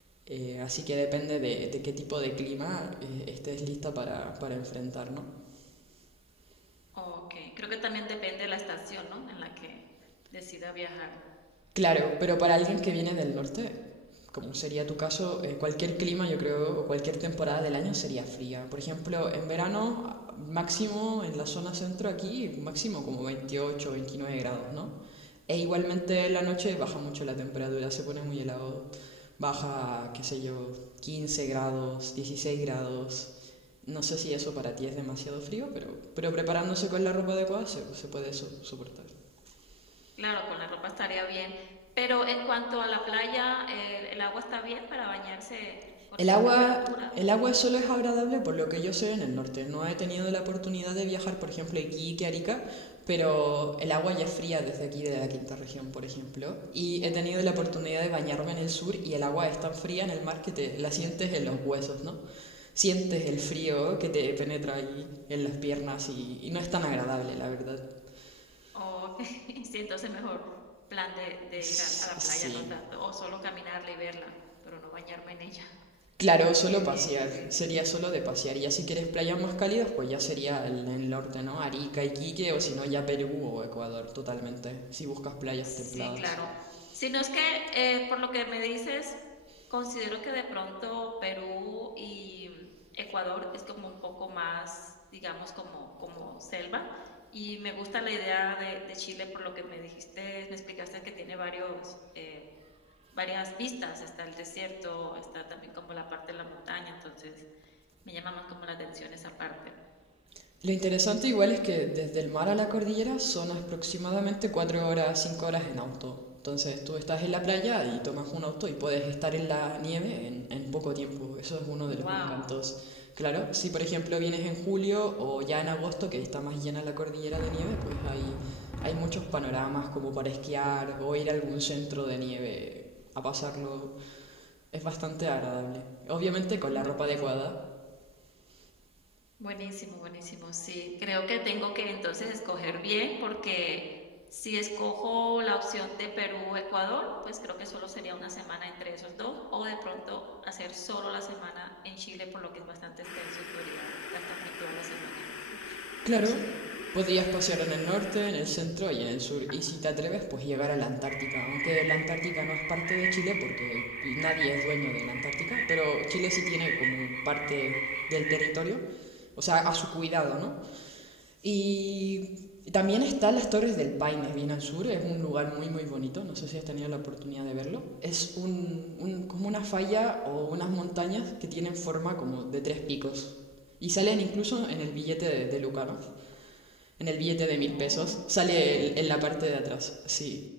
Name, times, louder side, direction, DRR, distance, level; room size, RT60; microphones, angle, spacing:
voice 1, 0.3-5.3 11.8-13.7 14.3-33.5 33.9-39.1 46.2-46.8 47.1-67.8 68.1-68.8 71.6-72.7 76.2-86.4 86.7-87.1 89.5-89.6 110.6-132.7 133.2-137.6 155.7-156.4 156.9-167.8 168.1-172.3 172.6-183.3 183.8-186.6 187.0-190.4, right 2 dB, 30° right, 6 dB, 2.0 m, -31 dB
voice 2, 6.9-9.8 10.3-11.2 40.2-45.8 46.1-46.3 46.8-47.1 57.0-57.6 68.7-70.4 70.9-74.4 74.6-75.8 76.7-77.5 85.6-86.6 86.9-89.1 89.7-97.1 97.3-102.4 103.1-107.4 108.0-109.7 121.9-122.5 136.7-137.5 139.4-143.8 144.3-155.3 156.0-156.5 187.6-188.9, left 3 dB, 50° left, 3 dB, 3.0 m, -36 dB
Fireworks, 127.3-132.4, equal, 5° left, 3.4 m, -40 dB
sound 1, 153.0-158.3, left 5 dB, 80° left, 1.8 m, -41 dB
sound 2, 161.1-168.5, right 5 dB, 50° right, 3.1 m, -33 dB
29.0 x 14.5 x 7.8 m, 1.5 s
head